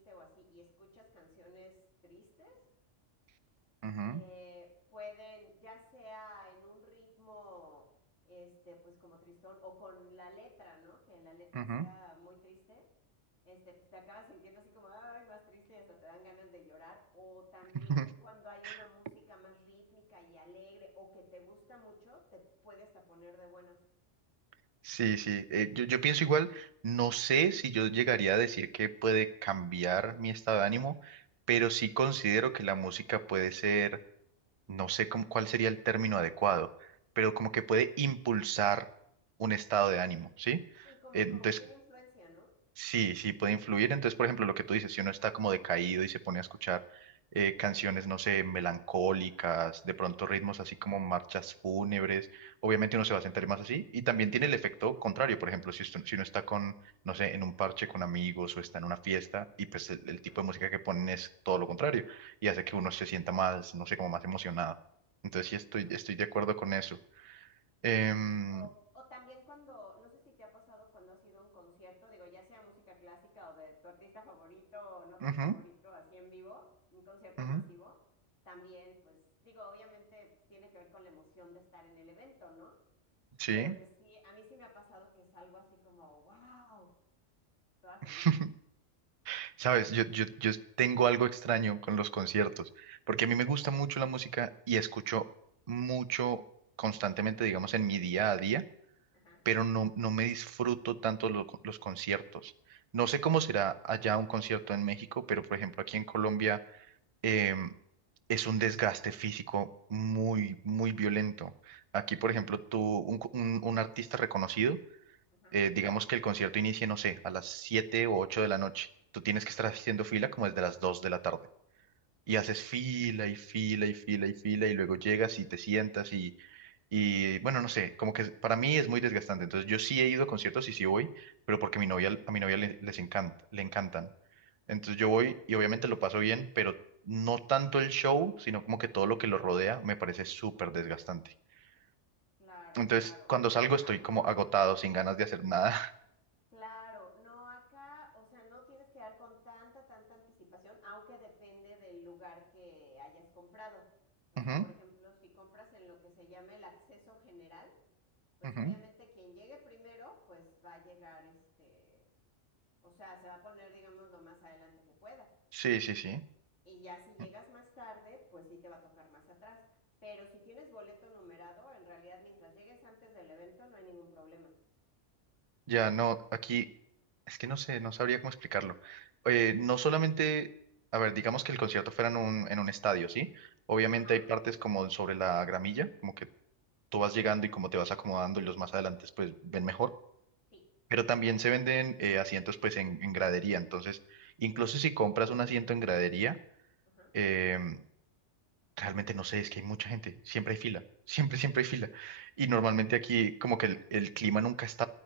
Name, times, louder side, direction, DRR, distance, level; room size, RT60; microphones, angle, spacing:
voice 1, 0.0-1.8 2.0-2.6 4.1-7.9 8.3-12.9 13.4-23.8 40.8-42.5 52.8-53.0 60.1-60.5 65.6-66.0 68.5-78.0 78.4-82.8 83.5-86.9 87.8-88.3 93.6-93.8 99.1-99.4 115.4-115.6 119.4-119.5 142.4-144.3 146.5-153.8 154.3-157.7 158.4-162.0 162.8-164.7 165.0-165.3 166.7-169.6 170.0-174.5 183.9-184.2 187.1-187.2 190.5-190.7 194.5-194.6 196.9-197.1 202.6-202.8, left 1 dB, 90° left, -1 dB, 3.9 m, -54 dB
voice 2, 3.8-4.2 11.5-11.9 17.9-18.1 18.6-18.8 24.8-31.2 31.5-34.0 34.7-36.9 37.2-38.9 39.4-41.6 42.8-56.7 57.1-64.8 65.3-67.5 67.8-68.7 75.2-75.6 77.4-77.6 83.4-83.7 88.1-88.5 89.3-95.3 95.7-96.4 96.8-98.6 99.5-102.5 102.9-106.6 107.2-107.7 108.3-114.8 115.5-118.9 119.1-121.4 122.3-134.1 134.7-136.8 137.1-141.3 142.7-145.9 154.4-154.7 158.4-158.7 165.5-166.2 175.7-176.7 177.3-180.5 180.9-186.3 186.9-189.9 190.9-196.4 197.1-197.8 198.8-200.8 201.1-204.9, right 7 dB, 40° right, 11 dB, 0.5 m, -31 dB
9.8 x 9.3 x 9.9 m, 0.74 s
omnidirectional pair, 1.2 m